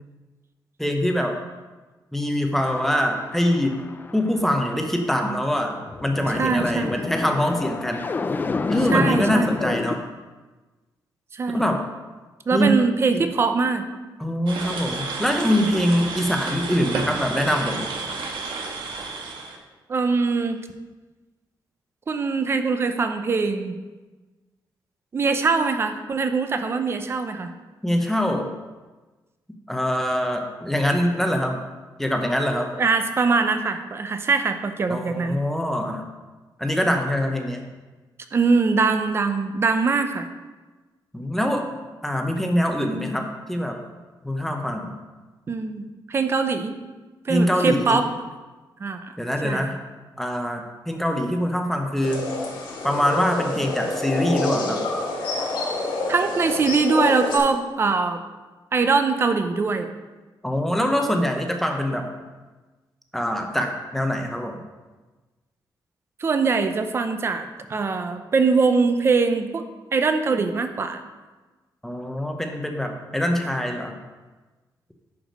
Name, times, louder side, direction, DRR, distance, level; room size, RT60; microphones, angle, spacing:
voice 1, 0.8-1.4 2.1-3.8 4.1-5.7 6.0-8.0 8.7-10.0 11.5-11.8 12.5-12.8 13.1-13.3 14.2-17.9 27.8-28.5 29.7-31.6 32.0-32.7 34.9-36.0 36.6-37.7 41.1-41.7 42.0-43.8 44.2-44.9 47.3-48.0 49.2-49.8 50.2-52.3 52.8-54.8 60.4-62.1 63.1-64.7 71.8-74.0, equal, 5° left, 3 dB, 0.8 m, -24 dB
sound 1, 2.6-5.1 5.6-10.0, left 3 dB, 25° left, 0.4 m, -29 dB
voice 2, 6.3-6.9 8.9-9.5 11.3-11.6 12.5-13.8 19.9-20.7 22.1-23.8 25.1-27.5 32.8-35.4 38.3-40.3 45.5-46.7 47.3-48.0 48.8-49.1 49.4-49.6 56.1-58.2 58.7-59.9 66.2-69.6 69.9-71.0, right 4 dB, 30° right, 8 dB, 0.6 m, -22 dB
Light rain falling at night in Hawaii, 14.5-19.6, right 4 dB, 85° right, 1.3 m, -31 dB
Frog sounds in a pond with bird song, 52.0-57.4, left 2 dB, 90° left, 1.7 m, -28 dB
10.5 x 5.0 x 5.2 m, 1.2 s
wide cardioid pair, 175°, 8 cm